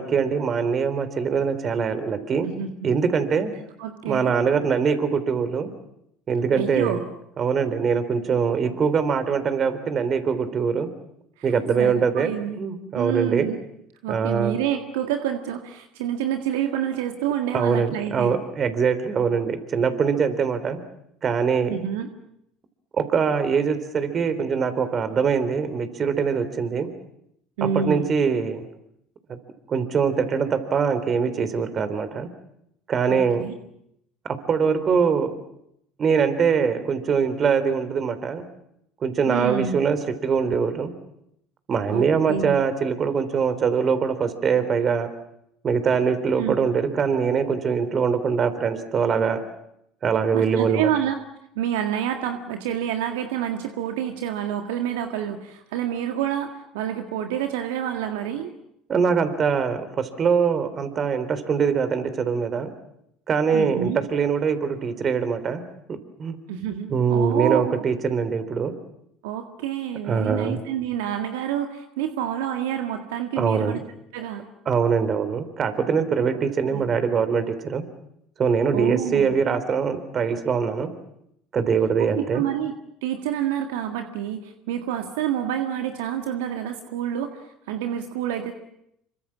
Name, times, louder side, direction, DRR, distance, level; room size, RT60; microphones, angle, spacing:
voice 1, 0.0-2.5 2.8-3.5 4.1-5.7 6.3-7.0 7.4-10.9 11.4-13.5 14.1-14.6 17.5-20.8 21.2-21.7 22.9-26.9 27.7-28.6 29.7-32.3 32.9-33.4 34.3-35.3 36.0-38.4 39.0-40.9 41.7-45.1 45.6-49.4 50.0-50.9 58.9-62.7 63.3-65.6 65.9-66.4 66.9-68.7 70.1-70.6 73.4-73.8 74.7-77.8 78.4-80.9 81.5-82.4, right 6 dB, 40° right, 11 dB, 3.7 m, -23 dB
voice 2, 2.4-2.9 3.8-4.3 6.6-7.1 11.4-12.6 13.0-13.6 14.0-18.4 21.7-22.1 27.6-28.1 33.1-33.5 39.3-39.8 41.9-42.6 46.4-46.6 50.3-51.2 51.6-58.5 63.5-64.0 66.5-67.9 69.2-73.8 74.1-74.4 76.7-76.9 78.7-79.3 82.0-82.7 83.0-88.5, right 10 dB, 75° right, 6 dB, 1.8 m, -28 dB
27.5 x 24.5 x 7.4 m, 0.76 s
hypercardioid pair, 70°, 0 cm